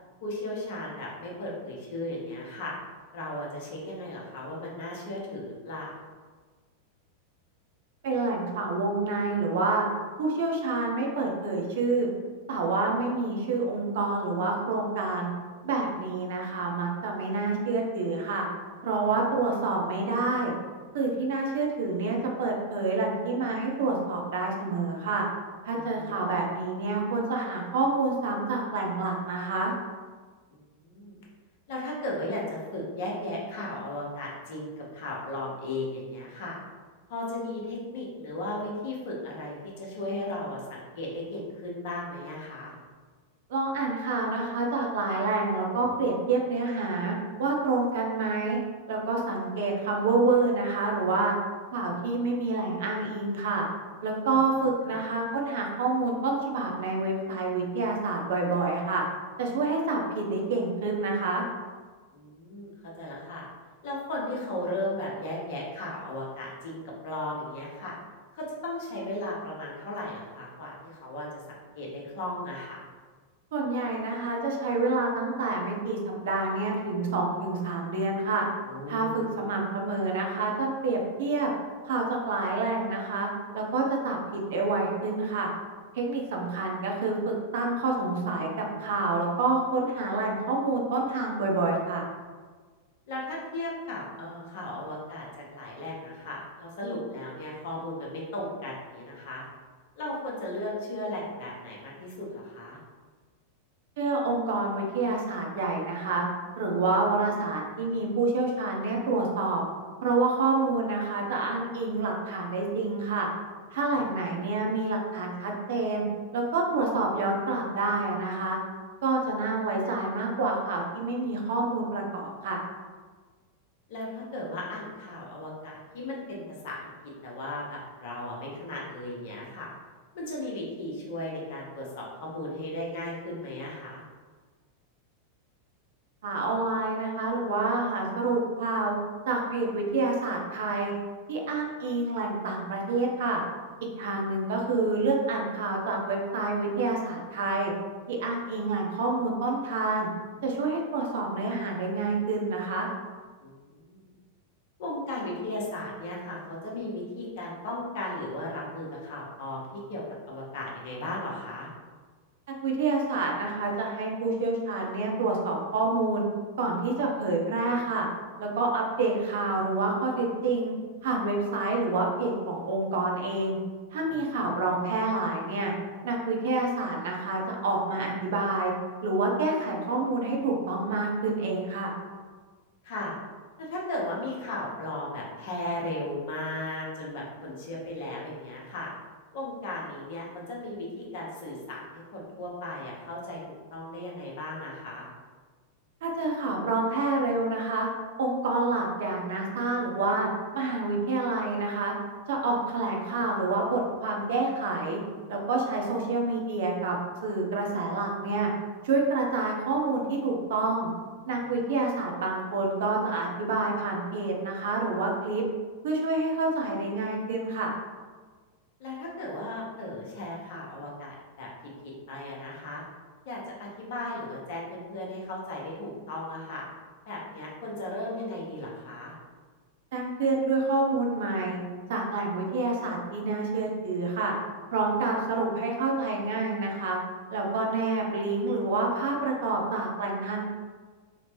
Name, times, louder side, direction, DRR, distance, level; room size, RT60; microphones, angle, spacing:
voice 1, 0.2-2.7 3.1-6.1 19.0-19.1 25.7-26.2 30.5-31.2 31.7-36.6 37.1-42.7 54.5-55.0 62.1-63.4 63.8-68.0 68.4-72.8 78.6-79.4 93.1-99.4 100.0-102.8 113.9-114.0 114.3-114.6 123.9-126.9 127.2-129.7 130.1-134.0 153.4-154.1 154.8-161.7 174.1-174.9 182.8-183.2 183.6-188.9 189.3-193.4 193.7-195.1 211.4-211.5 218.8-221.5 221.8-222.8 223.2-226.6 227.1-229.2, left 1 dB, 50° left, -2 dB, 0.7 m, -36 dB
voice 2, 8.0-9.9 10.2-12.1 12.5-15.3 15.6-18.5 18.8-20.5 20.9-25.3 25.6-29.7 43.5-48.6 48.9-51.3 51.7-53.6 54.0-59.0 59.4-61.4 73.5-78.5 78.9-81.5 81.9-85.5 85.9-92.0 104.0-106.3 106.6-109.6 110.0-113.3 113.7-116.1 116.3-118.6 119.0-122.6 136.2-138.9 139.3-140.9 141.3-143.4 144.0-147.7 148.1-150.1 150.4-152.9 162.6-166.2 166.6-168.1 168.4-170.7 171.0-173.6 173.9-175.7 176.0-178.7 179.0-181.9 196.0-197.9 198.2-201.9 202.3-205.0 205.3-207.0 207.2-208.5 208.8-210.9 211.3-215.4 215.8-217.7 229.9-231.6 231.9-234.3 234.7-237.0 237.3-240.4, right 3 dB, 55° right, 0 dB, 0.5 m, -28 dB
3.0 x 2.1 x 3.0 m, 1.4 s
figure-of-eight pair, 90°, 0 cm